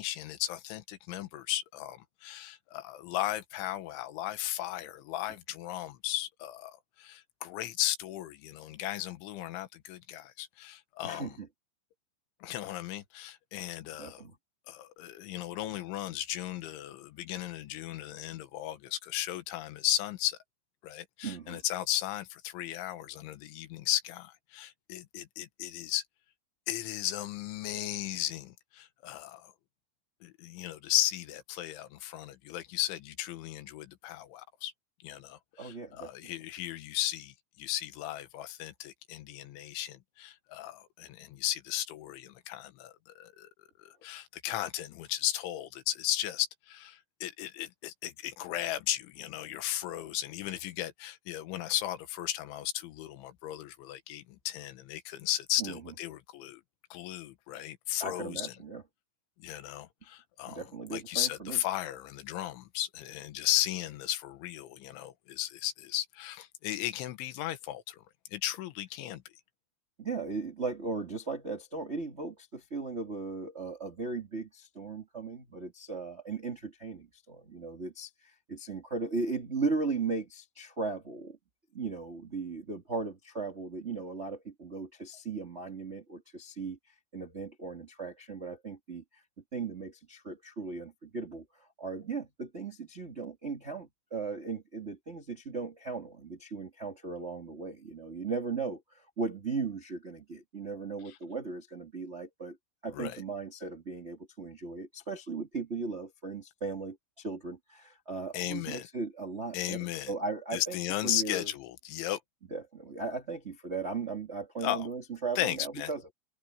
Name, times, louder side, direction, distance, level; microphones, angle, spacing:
voice 1, 0.0-11.3 12.4-14.2 14.7-20.4 20.8-26.0 26.7-29.5 30.2-34.7 35.0-43.5 43.8-56.6 56.9-58.5 59.4-60.6 60.9-68.0 68.3-69.2 101.1-101.2 102.9-103.2 108.3-108.9 109.5-110.1 110.5-112.2 114.6-114.9 115.4-115.9, left 13 dB, 90° left, 3.7 m, -35 dB
voice 2, 11.0-11.5 14.0-14.4 21.2-21.6 35.6-36.3 55.6-55.9 58.0-58.8 60.5-61.6 70.0-81.4 81.7-86.8 87.1-89.2 89.5-102.6 102.8-110.8 111.0-111.5 112.5-116.1, right 4 dB, 75° right, 0.6 m, -37 dB
omnidirectional pair, 5.3 m